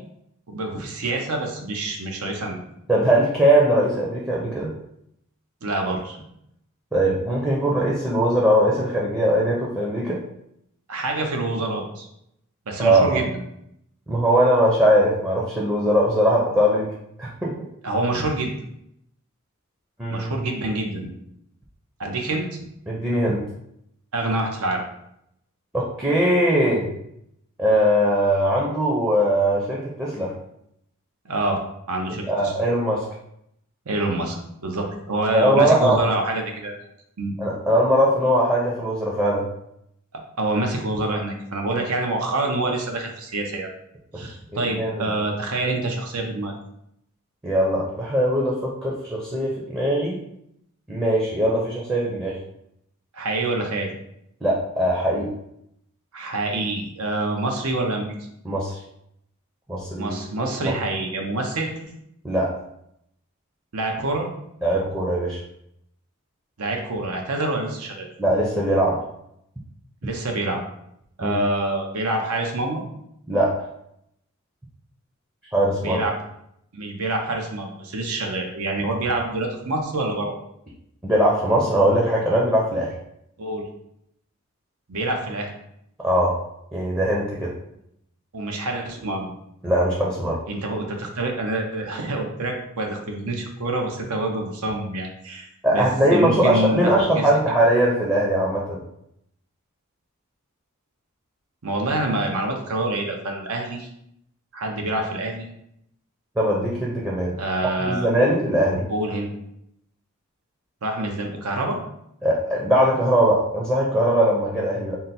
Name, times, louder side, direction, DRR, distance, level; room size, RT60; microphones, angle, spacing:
voice 1, 0.5-2.6 5.6-6.2 10.9-12.1 12.7-13.4 17.8-18.5 20.1-21.1 22.0-22.6 24.1-24.8 31.2-32.5 33.9-34.4 34.6-36.7 37.2-37.3 40.4-43.7 44.1-46.5 53.1-53.9 56.1-58.1 60.0-61.9 63.7-64.3 66.6-68.1 70.0-70.6 71.2-72.8 75.8-76.1 76.7-80.3 83.4-83.6 84.9-85.5 88.3-89.3 90.5-95.5 95.7-95.8 96.1-97.2 101.6-103.9 104.5-105.5 107.4-108.1 108.9-109.3 110.8-111.8, right 2 dB, 85° right, 2 dB, 0.8 m, -26 dB
voice 2, 2.9-4.7 6.9-10.2 12.8-13.2 14.1-16.9 17.2-17.5 20.0-20.4 22.9-23.5 25.7-26.9 27.6-30.3 32.3-33.0 35.3-36.0 37.4-39.5 44.5-45.1 47.4-50.2 50.9-52.4 54.4-55.3 58.4-58.7 59.7-60.7 62.2-62.6 64.6-65.4 68.2-69.0 71.2-71.4 73.3-73.7 75.5-76.0 81.0-82.9 86.0-86.4 86.7-87.5 89.6-90.4 95.6-98.8 106.4-107.4 107.9-108.9 112.2-115.0, right 1 dB, 10° right, -4 dB, 0.5 m, -21 dB
3.8 x 2.1 x 4.2 m, 0.76 s
head